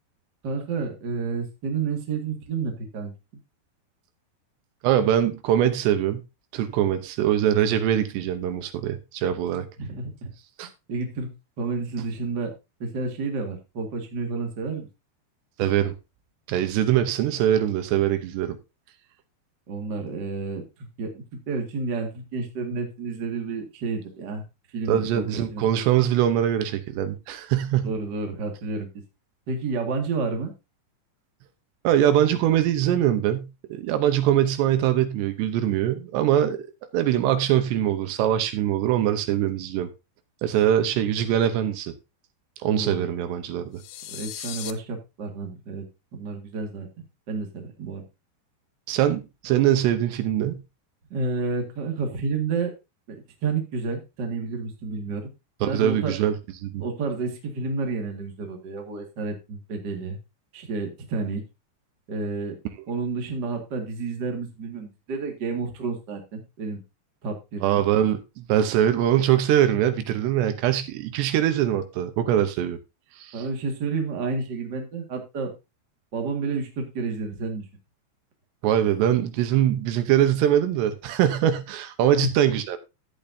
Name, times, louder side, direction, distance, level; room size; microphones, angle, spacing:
voice 1, 0.4-3.1 9.8-10.3 10.9-11.3 11.6-12.5 12.8-14.9 19.7-20.6 21.0-24.4 24.7-25.2 25.5-25.6 27.8-28.9 29.5-30.5 42.7-43.1 44.1-45.8 46.1-46.9 47.3-48.0 51.1-52.7 53.1-55.3 55.6-56.1 56.8-60.2 60.5-61.4 62.1-62.6 62.9-66.8 67.2-67.8 73.3-75.5 76.1-77.6 82.2-82.3, right 4 dB, 45° right, 1.5 m, -30 dB
voice 2, 4.8-6.2 6.5-9.7 10.6-10.7 15.6-16.0 16.5-18.6 24.9-27.9 31.8-36.7 36.9-39.9 40.4-42.0 42.6-43.8 44.4-44.5 48.9-50.6 55.6-56.4 56.6-56.8 67.6-72.8 73.2-73.4 78.6-82.8, right 11 dB, 80° right, 3.0 m, -22 dB
sound 1, 43.8-44.7, left 12 dB, 75° left, 2.4 m, -37 dB
13.0 x 8.7 x 2.7 m
omnidirectional pair, 5.0 m